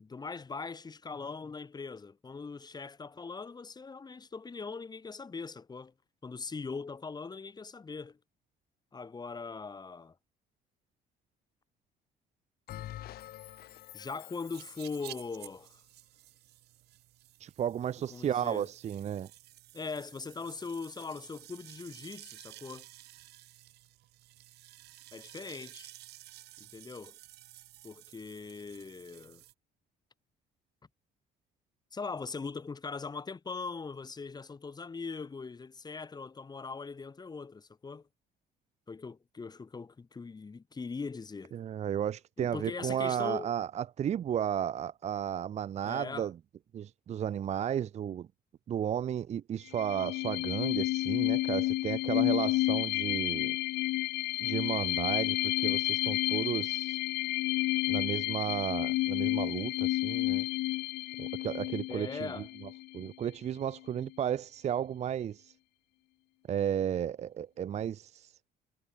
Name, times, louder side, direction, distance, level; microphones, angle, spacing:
voice 1, 0.0-5.9 6.2-8.2 8.9-10.2 13.9-15.8 18.1-18.7 19.7-22.9 25.1-25.9 26.6-27.2 27.8-29.4 31.9-38.1 38.9-41.6 42.4-43.5 45.8-46.3 61.9-62.5, left 4 dB, 25° left, 2.4 m, -41 dB
Bell, 12.7-15.5, left 13 dB, 65° left, 1.3 m, -47 dB
sound 1, 14.4-29.5, right 16 dB, 80° right, 1.8 m, -53 dB
voice 2, 17.4-19.3 41.5-46.3 46.7-48.3 48.7-53.6 54.4-57.0 57.9-60.5 61.2-62.3 62.9-65.5 66.5-68.3, right 9 dB, 40° right, 0.6 m, -33 dB
sound 2, 49.7-63.1, left 19 dB, 80° left, 0.6 m, -31 dB
cardioid pair, 110°, 17 cm